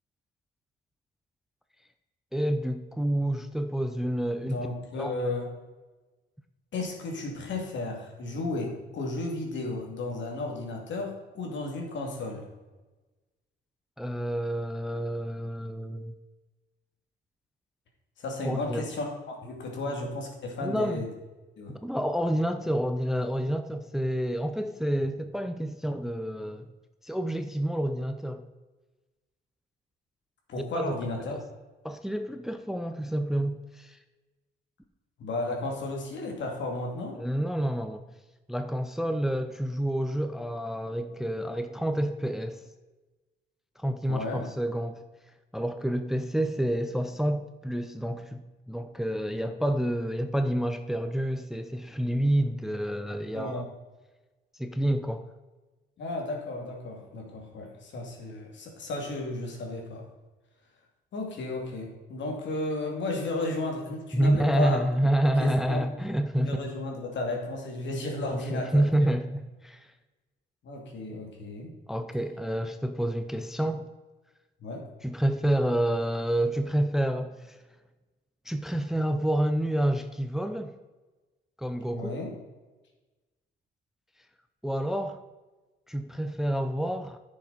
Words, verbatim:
Et du coup, je te pose une, une Donc, question. euh, est-ce que tu préfères jouer aux jeux vidéo dans un ordinateur ou dans une console? Euh, Ça, c'est une bonne question, ordinateur. vu que toi, je pense que tu es fan des, Non, des jeux vidéo. non, bah, ordinateur, ordina- ordinateur, c'est, en fait, c'est, c'est pas une question de, c'est objectivement l'ordinateur. Il n'y a Pourquoi pas d'autre. l'ordinateur? Parce qu'il est plus performant, tout simplement. Bah, la console aussi, elle est performante, non? Non, non, non, non. La console, euh, tu joues au jeu à- avec, euh, avec trente F P S, trente images par Ouais. seconde. Alors que le P C, c'est soixante plus. Donc, tu, donc euh, il n'y a pas de, il y a pas d'image perdue, c'est c'est fluide, euh, il y a, Ah, c'est clean, quoi. Ah, d'accord, d'accord, d'accord. Ouais, ça, c'est, ça, ça, je ne savais pas. Ok, ok. Donc, euh, moi, je vais rejoindre. Tu n'avais pas posé de question. Je vais rejoindre ta réponse et je vais dire l'ordinateur. Ok, ok. Ok, euh, je te pose une question. Ouais. Tu préfères, euh, tu préfères, tu préfères avoir un nuage qui vole, comme Goku, Oui. ou alors tu préfères avoir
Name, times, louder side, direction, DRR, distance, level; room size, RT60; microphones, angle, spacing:
voice 1, 2.3-4.6 5.0-5.1 14.0-16.1 18.4-18.8 20.6-21.0 21.7-26.7 27.0-28.4 30.6-30.9 31.3-31.4 31.8-34.0 37.2-38.1 38.5-42.7 43.8-45.0 45.5-53.6 54.6-55.2 64.1-66.7 68.5-69.9 71.9-73.9 75.0-77.6 78.5-80.7 81.6-82.2 84.6-85.2 85.9-87.2, right 1 dB, ahead, 8 dB, 0.6 m, -28 dB
voice 2, 4.4-5.5 6.7-12.5 18.2-21.1 21.6-21.8 30.5-31.4 35.2-37.2 44.1-44.5 53.3-53.7 56.0-60.1 61.1-64.8 65.4-65.8 66.4-69.1 70.6-71.7 74.6-74.8 81.9-82.3, left 2 dB, 65° left, 1 dB, 2.6 m, -34 dB
10.0 x 6.6 x 4.2 m, 1.2 s
cardioid pair, 90°, 20 cm